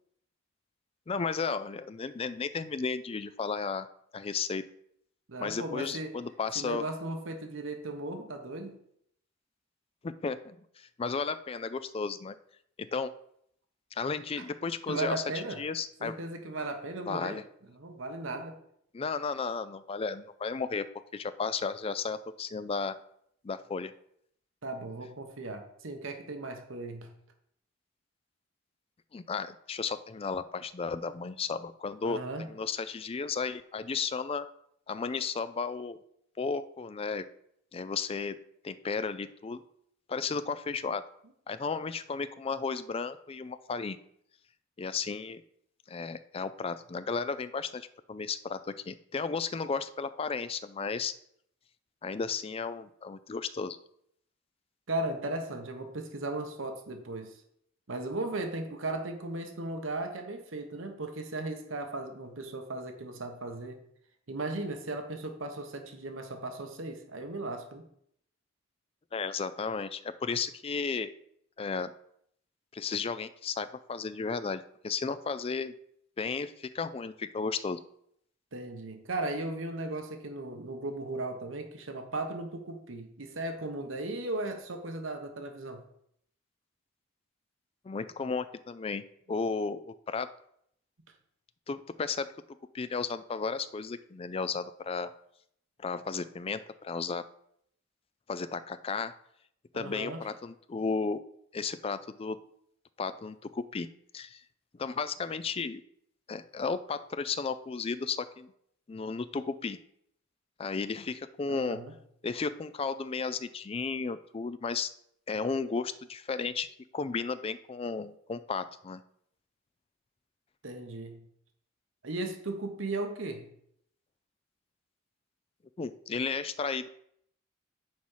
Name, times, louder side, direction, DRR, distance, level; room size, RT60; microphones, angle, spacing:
voice 1, 1.1-3.9 4.1-4.6 5.4-6.9 10.0-12.3 12.8-13.1 13.9-15.2 15.6-16.2 17.1-17.4 18.9-20.8 21.1-22.9 23.4-23.9 29.1-32.2 32.5-34.5 34.9-36.0 36.4-37.3 37.7-38.4 38.6-39.6 40.1-41.0 41.5-44.0 44.8-45.4 45.9-51.1 52.0-53.8 69.1-71.1 71.6-71.9 72.7-75.7 76.2-77.8 87.8-89.0 89.3-90.3 91.7-92.3 92.7-95.1 95.8-97.2 98.3-99.1 99.7-101.2 101.5-102.4 103.0-103.9 104.1-104.4 104.8-105.8 106.3-108.5 108.9-109.8 110.6-111.8 112.2-114.9 115.3-116.7 116.9-119.0 125.8-126.9, left 5 dB, 30° left, 13 dB, 0.4 m, -34 dB
voice 2, 5.3-6.2 6.5-8.8 14.4-14.5 14.9-15.6 16.0-17.4 17.8-18.6 24.6-27.1 32.0-32.5 54.9-57.4 57.9-63.8 64.3-67.8 78.5-85.8 99.7-100.2 111.5-111.9 120.6-121.2 122.0-123.5, right 2 dB, 75° right, 5 dB, 1.1 m, -36 dB
6.2 x 4.7 x 5.6 m, 0.70 s
head